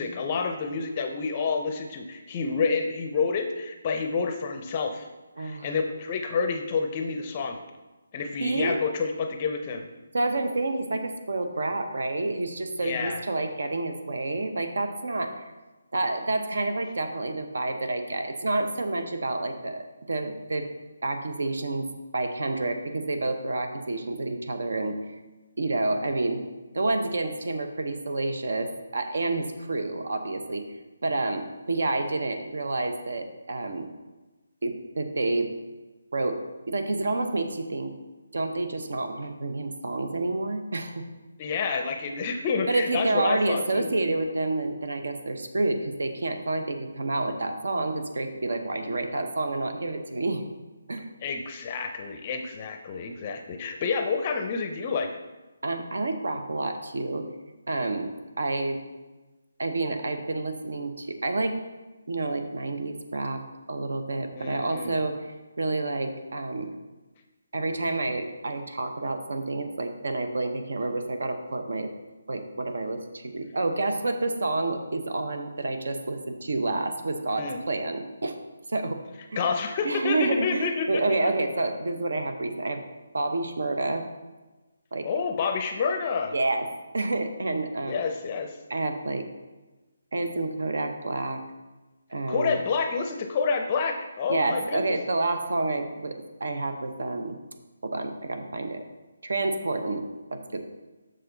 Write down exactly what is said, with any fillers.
A lot of the music that we all listen to, he written, he wrote it, but he wrote it for himself. Mm-hmm. And then when Drake heard it, he told him, "Give me the song." And if he, he had no choice but to give it to him. So as I'm saying, he's like a spoiled brat, right? Who's just so yeah. used to like getting his way. Like that's not that. That's kind of like definitely the vibe that I get. It's not so much about like the the the accusations by Kendrick, because they both throw accusations at each other, and you know, I mean, the ones against him are pretty salacious, uh, and his crew, obviously. But um, but yeah, I didn't realize that um, it, that they wrote, like, because it almost makes you think, don't they just not want to bring him songs anymore? Yeah, like it. But if that's they're what already I thought associated too. with them, then, then I guess they're screwed, because they can't. It's not like they could come out with that song, because Drake would be like, "Why'd you write that song and not give it to me?" Exactly, exactly, exactly. But yeah, but what kind of music do you like? Um, I like rap a lot too. Um, I, I mean, I've been listening to. I like, you know, like nineties rap a little bit, but I also really like. Um, every time I, I talk about something, it's like then I blank. I can't remember, so I gotta pull up my like what have I listened to? Oh, guess what the song is on that I just listened to last was God's mm. Plan. So God's okay, okay. So this is what I have recently. I have Bobby Shmurda. Like, oh, Bobby Shmurda. Yes. and um, yes, yes. I have like, I have some Kodak Black. Um, Kodak Black. You listen to Kodak Black. Oh yes. my goodness. Okay. The last song I was, I had was um. Hold on, I gotta find it. Transportin'. That's good.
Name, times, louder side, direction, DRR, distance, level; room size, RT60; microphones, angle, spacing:
voice 1, 0.0-5.1 5.4-7.6 8.1-9.9 12.8-13.2 26.0-26.1 41.4-43.9 48.9-49.1 51.2-55.1 64.3-65.0 77.4-77.6 79.4-81.0 85.0-86.3 87.8-88.6 92.3-94.9, left 5 dB, 25° left, 5 dB, 0.5 m, -29 dB
voice 2, 5.4-5.7 8.4-8.8 10.1-15.4 15.9-20.7 21.0-21.9 22.1-25.0 25.6-26.4 26.7-30.6 31.0-33.9 34.6-35.5 36.1-36.4 36.7-37.9 38.3-41.0 42.7-50.4 50.9-51.1 55.6-57.3 57.7-58.8 59.6-61.6 62.1-63.4 63.7-65.3 65.6-66.7 67.5-71.9 72.3-78.4 78.7-79.0 79.3-79.4 79.8-82.8 83.1-84.0 84.9-85.1 86.3-86.7 86.9-88.0 88.7-89.3 90.1-91.4 92.1-92.6 94.3-97.4 97.8-98.8 99.2-100.0 100.3-100.6, right 2 dB, 75° right, 6 dB, 0.9 m, -29 dB
6.8 x 6.4 x 3.9 m, 1.2 s
hypercardioid pair, 170°, 0 cm